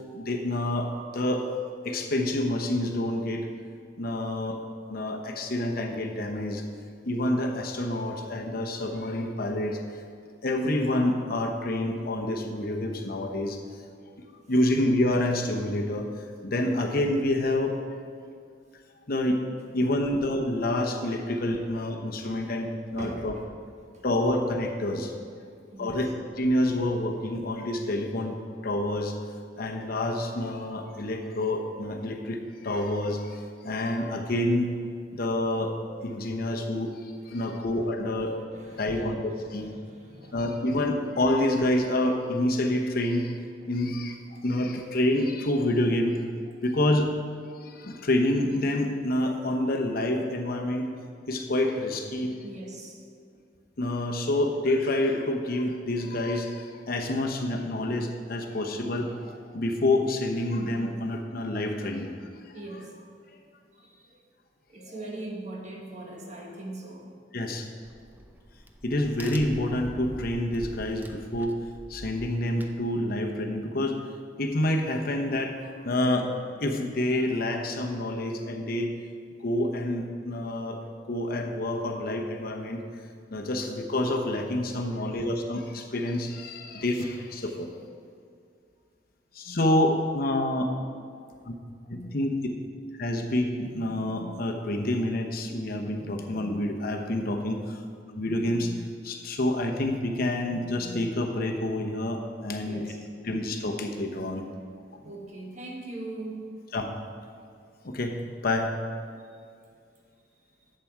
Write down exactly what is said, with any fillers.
they, uh, the expensive machines don't get uh, uh, accident and get damaged. Even the astronauts and the submarine pilots, everyone are trained on these video games nowadays using V R and stimulator. Then again, we have the even the large electrical uh, instrument and uh, to- tower connectors, or the engineers were working on these telephone towers and large uh, electro uh, electric towers, and again the engineers who you know, go under dive on the sea. Uh, even all these guys are initially trained in you know, to train through video game, because training them uh, on the live environment is quite risky. Uh, so they try to give these guys as much kn- knowledge as possible before sending them on a, a live training. Yes, it is very important to train these guys before sending them to live training, because it might happen that uh, if they lack some knowledge and they go and uh, go and work on live environment, uh, just because of lacking some knowledge or some experience, they might suffer. So uh, I think it has been uh, uh, twenty minutes we have been talking on vid- I have been talking on video games. So I think we can just take a break over here and we can continue this topic later on. Yeah. Okay. Bye.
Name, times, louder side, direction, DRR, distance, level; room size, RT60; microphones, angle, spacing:
voice 1, 0.1-1.4 1.8-3.5 4.0-4.6 4.9-6.6 7.0-9.8 10.4-13.6 14.5-16.0 16.4-17.7 19.1-19.4 19.7-23.3 24.0-25.1 25.8-26.1 26.4-29.1 29.6-34.7 35.1-38.3 38.8-39.7 40.3-43.4 43.7-46.3 46.6-47.1 47.6-50.9 51.3-52.4 53.8-62.1 62.5-62.8 64.8-65.0 67.3-67.7 68.8-71.6 71.9-74.0 74.4-75.5 75.8-76.3 76.6-78.9 79.4-80.8 81.1-82.8 83.3-87.7 89.3-90.7 91.4-91.5 91.9-92.5 93.0-97.8 98.1-102.8 103.2-104.4 106.7-106.9 107.8-108.7, left 1 dB, 55° left, 3 dB, 1.0 m, -28 dB
voice 2, 23.0-23.4 23.9-24.0 25.7-26.0 37.3-37.6 38.1-39.1 39.5-40.6 52.4-53.0 62.5-63.1 63.8-64.1 64.7-67.1 75.7-75.8 91.2-91.4 102.6-103.0 105.0-106.5 109.1-109.2, right 2 dB, 40° right, -1 dB, 1.5 m, -41 dB
Crack, 67.8-73.3, equal, 10° right, 0.6 m, -44 dB
11.0 x 7.7 x 4.6 m, 2.3 s
head